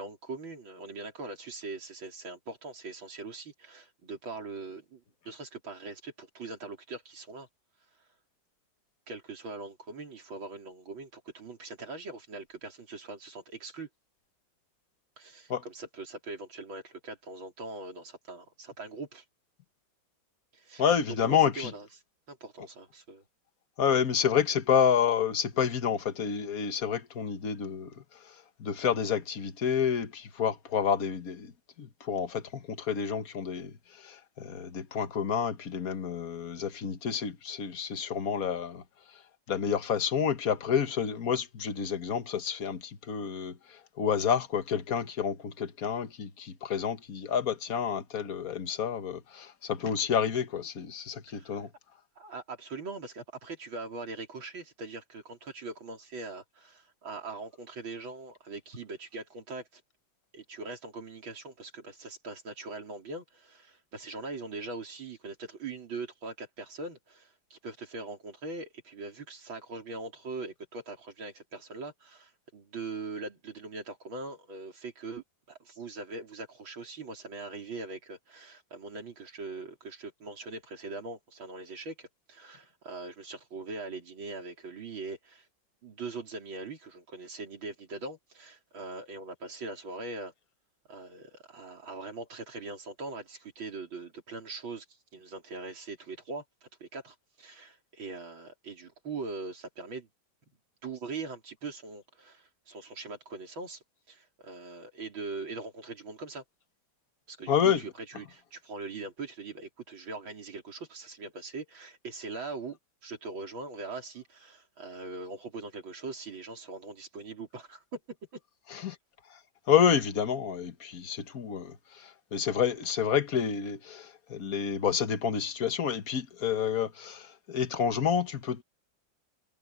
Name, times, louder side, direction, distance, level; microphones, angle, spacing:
voice 1, 0.0-7.5 9.1-13.9 15.2-19.2 20.5-20.8 21.2-21.9 22.3-23.2 51.3-51.6 52.2-59.8 60.3-85.5 85.8-90.3 90.9-94.8 95.1-100.1 100.8-106.4 107.3-118.4, right 3 dB, 85° right, 4.4 m, -41 dB
voice 2, 20.8-21.7 23.8-31.5 31.8-38.8 39.5-51.7 107.5-108.2 118.7-119.0 119.3-119.4 119.7-128.6, left 7 dB, 50° left, 1.8 m, -29 dB
omnidirectional pair, 2.1 m